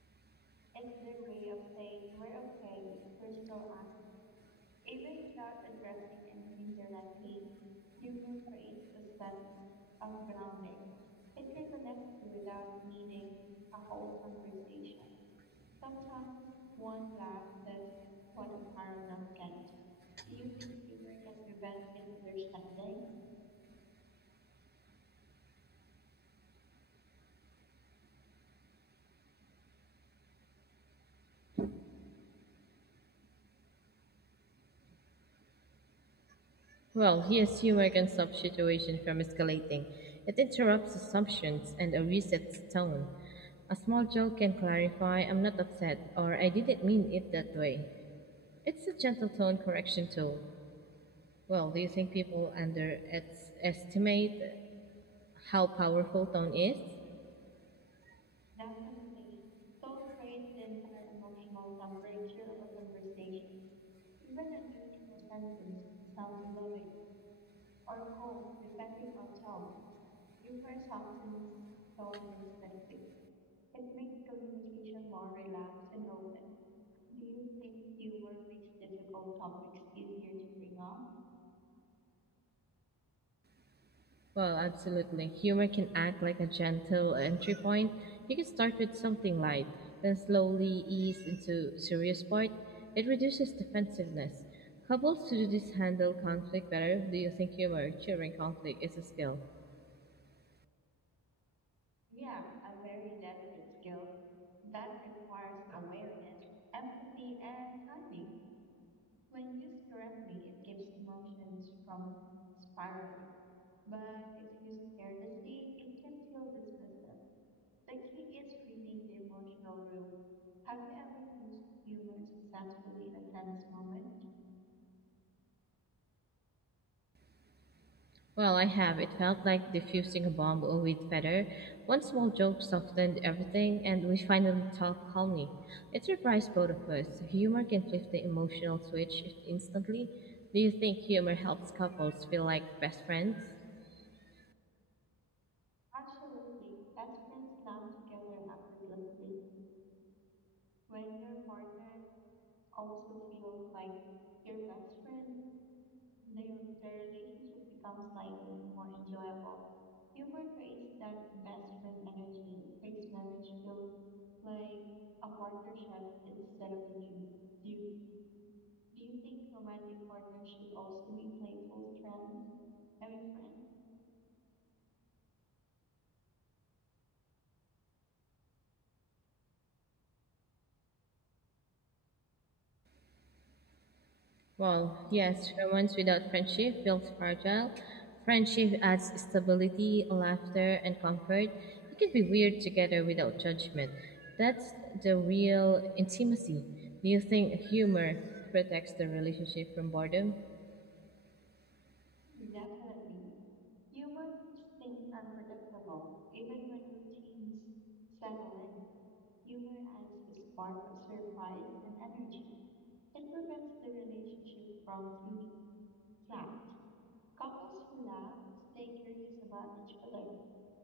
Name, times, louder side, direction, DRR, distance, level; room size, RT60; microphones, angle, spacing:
voice 1, 0.7-3.9 4.8-7.4 8.0-9.5 10.0-10.8 11.4-13.4 13.7-15.1 15.8-16.4 16.8-17.8 18.3-19.6 20.3-23.0 58.5-59.5 59.8-63.6 64.2-66.9 67.9-69.7 70.4-71.5 72.0-73.0 73.7-76.5 77.1-79.5 79.9-81.0 102.1-104.1 104.6-106.4 106.7-108.3 109.3-112.1 112.8-113.3 113.9-117.2 117.9-120.2 120.7-121.6 121.8-122.2 122.5-124.0 145.9-149.4 150.9-152.1 152.7-153.9 154.4-155.4 156.2-157.4 157.8-159.6 160.1-163.9 164.4-164.8 165.2-167.2 167.6-168.0 168.9-172.3 173.0-173.6 184.9-185.1 202.2-203.3 203.9-204.5 204.8-207.6 208.2-208.8 209.4-212.5 213.1-215.6 216.3-216.5 217.4-218.4 218.7-220.3, right 1 dB, 85° right, 2 dB, 3.5 m, -48 dB
voice 2, 36.9-42.4 42.7-43.1 43.3-47.9 49.0-50.4 51.5-53.2 53.6-54.6 55.4-56.8 84.4-89.7 90.0-92.5 93.0-94.3 94.9-98.9 99.2-99.4 128.4-140.1 140.5-143.5 184.6-189.0 189.3-194.6 194.9-196.6 197.0-200.3, right 4 dB, 25° right, 11 dB, 0.7 m, -32 dB
25.5 x 19.5 x 7.6 m, 2.8 s
wide cardioid pair, 120°, 42 cm